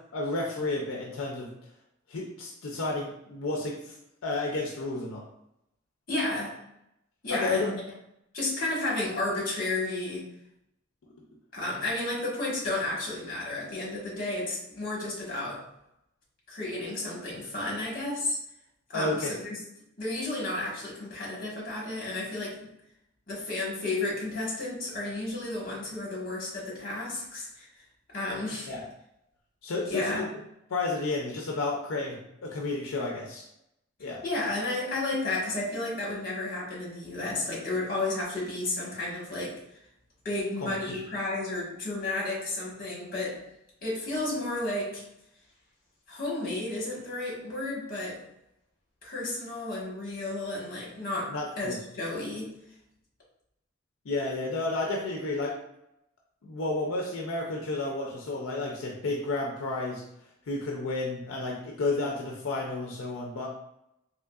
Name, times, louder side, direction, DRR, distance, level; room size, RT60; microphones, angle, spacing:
voice 1, 0.1-1.5 2.1-3.9 4.2-5.2 7.3-7.8 18.9-19.3 28.7-28.8 29.6-30.2 30.7-33.4 34.0-34.2 40.6-41.0 51.3-51.8 54.1-55.6 56.4-60.0 60.5-63.5, left 2 dB, 80° left, -1 dB, 0.5 m, -31 dB
voice 2, 6.1-6.6 7.2-7.8 8.3-10.2 11.5-15.7 16.5-18.4 18.9-19.6 20.0-22.6 23.3-27.7 28.1-28.7 29.9-30.3 34.2-39.6 40.2-43.4 43.8-45.0 46.1-48.2 49.0-52.5, left 2 dB, 45° left, -4 dB, 1.3 m, -32 dB
3.6 x 3.0 x 2.3 m, 0.81 s
head